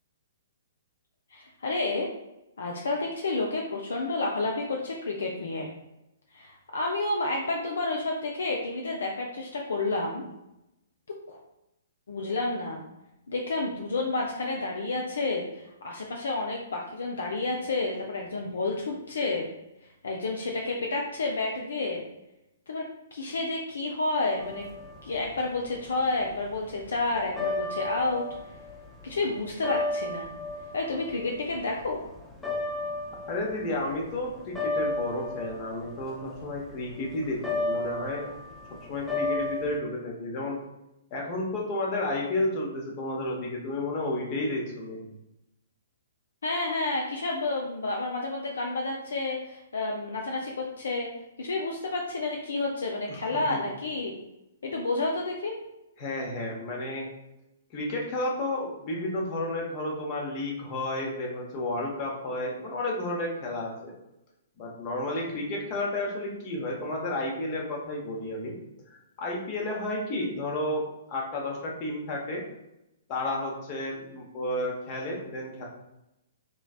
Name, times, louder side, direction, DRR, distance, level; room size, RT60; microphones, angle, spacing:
voice 1, 1.3-2.1 2.6-5.7 6.3-10.2 11.3-11.4 12.1-12.8 13.3-19.4 20.0-22.0 22.7-22.8 23.1-24.6 25.0-28.2 29.0-30.3 30.7-32.0 46.4-51.1 51.4-54.1 54.6-55.6, left 2 dB, 60° left, 0 dB, 0.5 m, -30 dB
sound 1, 24.4-34.1 34.4-39.8, left 2 dB, 5° left, 0.6 m, -33 dB
voice 2, 33.3-38.3 38.9-40.6 41.1-45.1 53.1-53.7 56.0-57.1 57.7-63.9 64.6-68.6 69.2-72.4 73.1-75.6, left 2 dB, 30° left, -1 dB, 0.9 m, -32 dB
3.8 x 3.1 x 2.4 m, 0.88 s
figure-of-eight pair, 120°, 0 cm